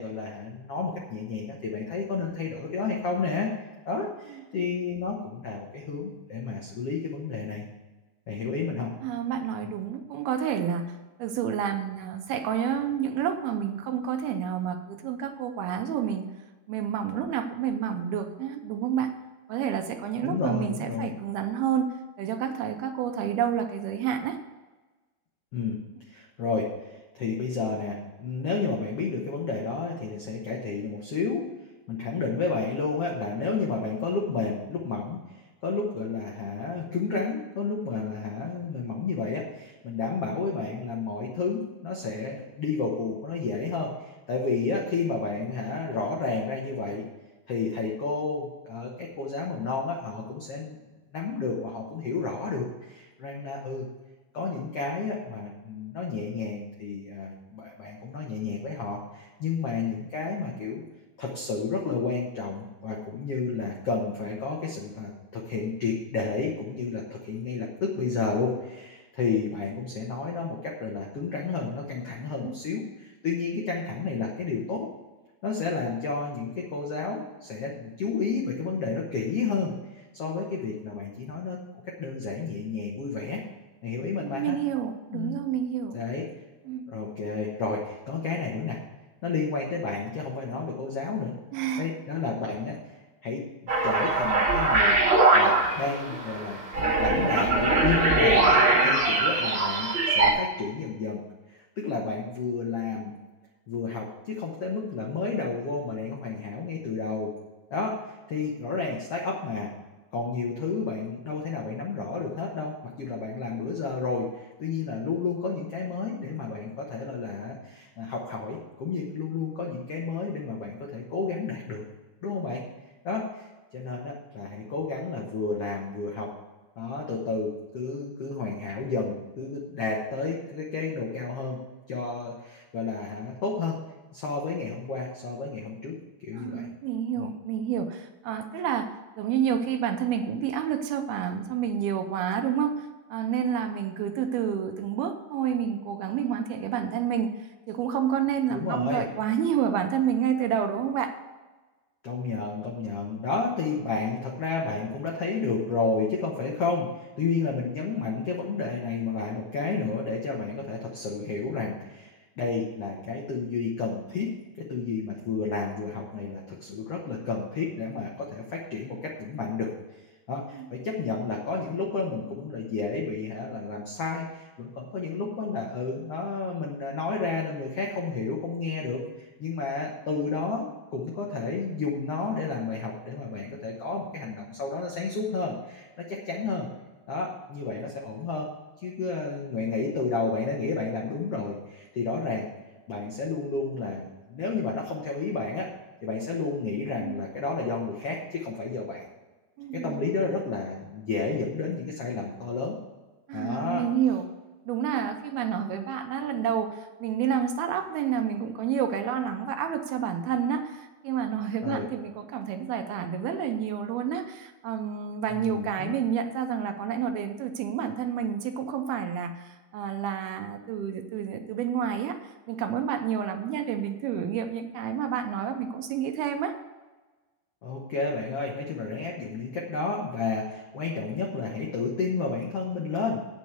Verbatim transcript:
gọi là, nói một cách nhẹ nhàng á, thì bạn thấy có nên thay đổi cái đó hay không nè? Đó, thì nó cũng là một cái hướng để mà xử lý cái vấn đề này. Bạn hiểu ý mình hông? Ờ, bạn nói đúng, cũng có thể là thực sự là, ờ, sẽ có những những lúc mà mình không có thể nào mà cứ thương các cô quá rồi mình mềm mỏng, lúc nào cũng mềm mỏng được á, đúng không bạn? Có thể là sẽ có những lúc Đúng mà rồi, mình đúng sẽ rồi. phải cứng rắn hơn để cho các thầy các cô thấy đâu là cái giới hạn á. Ừm, rồi, thì bây giờ nè, nếu như mà bạn biết được cái vấn đề đó á thì sẽ cải thiện được một xíu. Mình khẳng định với bạn luôn á là nếu như mà bạn có lúc mềm, lúc mỏng, có lúc, gọi là, hả, cứng rắn, có lúc mà là, hả, mềm mỏng như vậy á, mình đảm bảo với bạn là mọi thứ nó sẽ đi vào guồng của nó dễ hơn. Tại vì á, khi mà bạn, hả, rõ ràng ra như vậy thì thầy cô ở các cô giáo mầm non á, họ cũng sẽ nắm được và họ cũng hiểu rõ được rằng là, ừ, có những cái á mà, ừm, nó nhẹ nhàng thì, à, bạn bạn cũng nói nhẹ nhàng với họ, nhưng mà những cái mà, kiểu, thật sự rất là quan trọng và cũng như là cần phải có cái sự, à, thực hiện triệt để cũng như là thực hiện ngay lập tức bây giờ luôn, thì bạn cũng sẽ nói nó một cách, gọi là, cứng rắn hơn, nó căng thẳng hơn một xíu. Tuy nhiên cái căng thẳng này là cái điều tốt, nó sẽ làm cho những cái cô giáo sẽ chú ý về cái vấn đề đó kỹ hơn so với cái việc là bạn chỉ nói nó một cách đơn giản, nhẹ nhàng, vui vẻ. Bạn hiểu ý mình mà. Mình hiểu, đúng Ừm, rồi, mình hiểu. đấy, Ừm. ô kê. Rồi, có cái này nữa nè, nó liên quan tới bạn chứ hông phải nói về cô giáo nữa. Đấy, đó là bạn á, hãy trở thành một cái người là đang, gọi là, lãnh đạo nhưng mà á, theo kiểu á là bạn sẽ phát triển dần dần. Tức là bạn vừa làm, vừa học chứ không tới mức là mới đầu vô mà đang hoàn hảo ngay từ đầu. Đó, thì rõ ràng start-up mà, còn nhiều thứ bạn đâu thể nào bạn nắm rõ được hết đâu, mặc dù là bạn làm bữa giờ rồi, tuy nhiên là luôn luôn có những cái mới để mà bạn có thể, gọi là á, à, học hỏi, cũng như luôn luôn có những cái mới để mà bạn có thể cố gắng đạt được, đúng hông bạn? Đó, cho nên á là hãy cố gắng là vừa làm vừa học, đó, từ từ cứ cứ hoàn hảo dần, cứ đạt tới cái cái độ cao hơn cho, gọi là, hả, tốt hơn so với ngày hôm qua, so với ngày hôm trước, kiểu Ờ, như vậy. mình hiểu, Ừm. mình hiểu. Ờ, tức là giống như nhiều khi bản thân mình cũng bị áp lực cho bản cho mình nhiều quá, đúng không? Ờ, nên là mình cứ từ từ từng bước thôi, mình cố gắng mình hoàn thiện cái bản thân mình, chứ cũng không có nên là Đúng mong đợi rồi. quá nhiều ở bản thân mình ngay từ đầu, đúng không bạn? Công nhận, công nhận. Đó, thì bạn thật ra bạn cũng đã thấy được rồi chứ không phải không. Tuy nhiên là mình nhấn mạnh cái vấn đề này mà lại một cái nữa để cho bạn có thể thật sự hiểu rằng đây là cái tư duy cần thiết, cái tư duy mà vừa làm vừa học này là thực sự rất là cần thiết để mà có thể phát triển một cách vững mạnh được. Đó, Ừm. phải chấp nhận là có những lúc á mình cũng là dễ bị hả là làm sai, vẫn còn có những lúc á là, ừ, nó mình, à, nói ra nên người khác không hiểu, không nghe được, nhưng mà á từ đó cũng có thể dùng nó để làm bài học để mà bạn có thể có một cái hành động sau đó nó sáng suốt hơn, nó chắc chắn hơn. Đó, như vậy nó sẽ ổn hơn, chứ cứ, ơ, bạn nghĩ từ đầu bạn đã nghĩ bạn làm đúng rồi thì rõ ràng bạn sẽ luôn luôn là nếu như mà nó không theo ý bạn á, thì bạn sẽ luôn nghĩ rằng là cái đó là do người khác chứ không phải do bạn. Cái tâm Ừm. lý đó rất là dễ dẫn đến những cái sai lầm to lớn. À, Đó. mình hiểu. Đúng nà khi mà nói với bạn á, lần đầu mình đi làm startup nên là mình cũng có nhiều cái lo lắng và áp lực cho bản thân á. Khi mà nói với bạn Ừ. thì mình cũng cảm thấy giải tỏa được rất là nhiều luôn á. Ừm, và nhiều Ừm cái hứm. mình nhận ra rằng là có lẽ nó đến từ chính bản thân mình chứ cũng không phải là, à, là từ từ từ bên ngoài á. Mình cảm ơn bạn nhiều lắm nha, để mình thử nghiệm những cái mà bạn nói và mình cũng suy nghĩ thêm á. Ô kê bạn ơi, nói chung là ráng áp dụng những cách đó và quan trọng nhất là hãy tự tin vào bản thân mình lên.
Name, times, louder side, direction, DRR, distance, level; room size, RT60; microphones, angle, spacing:
voice 1, 0.0-3.5 3.8-7.6 8.3-8.9 9.6-9.7 20.2-21.1 25.5-25.8 26.1-31.5 31.9-35.2 35.6-47.0 47.5-50.8 51.1-53.9 54.3-60.8 61.2-74.9 75.4-81.6 82.0-83.4 83.8-84.6 85.1-85.3 85.9-86.2 86.9-88.8 89.2-91.3 91.8-93.4 93.8-95.0 95.3-101.2 101.5-103.1 103.7-107.3 107.7-109.7 110.1-121.8 122.2-122.6 123.0-123.5 123.7-126.3 126.8-131.6 131.9-133.8 134.1-135.9 136.2-136.7 137.2-137.3 148.5-149.1 152.0-164.3 164.7-169.7 170.3-186.7 187.1-188.5 188.8-192.5 192.9-195.7 196.0-199.0 199.7-202.7 203.3-203.9 211.6-211.9 215.3-216.0 227.6-233.2, left 4 dB, 80° left, -1 dB, 1.3 m, -31 dB
voice 2, 9.0-10.8 11.2-16.3 16.7-19.1 19.5-21.9 22.2-24.4 72.4-72.5 84.1-85.9 86.7-86.8 91.5-91.9 136.3-138.9 139.2-142.7 143.1-147.3 147.7-151.1 170.5-170.7 197.0-197.2 199.6-200.0 203.3-204.3 204.7-226.5, right 9 dB, 80° right, 7 dB, 2.6 m, -29 dB
sound 1, 93.7-100.3, right 2 dB, 35° right, 2.0 m, -22 dB
9.2 x 6.2 x 8.1 m, 1.2 s
omnidirectional pair, 4.7 m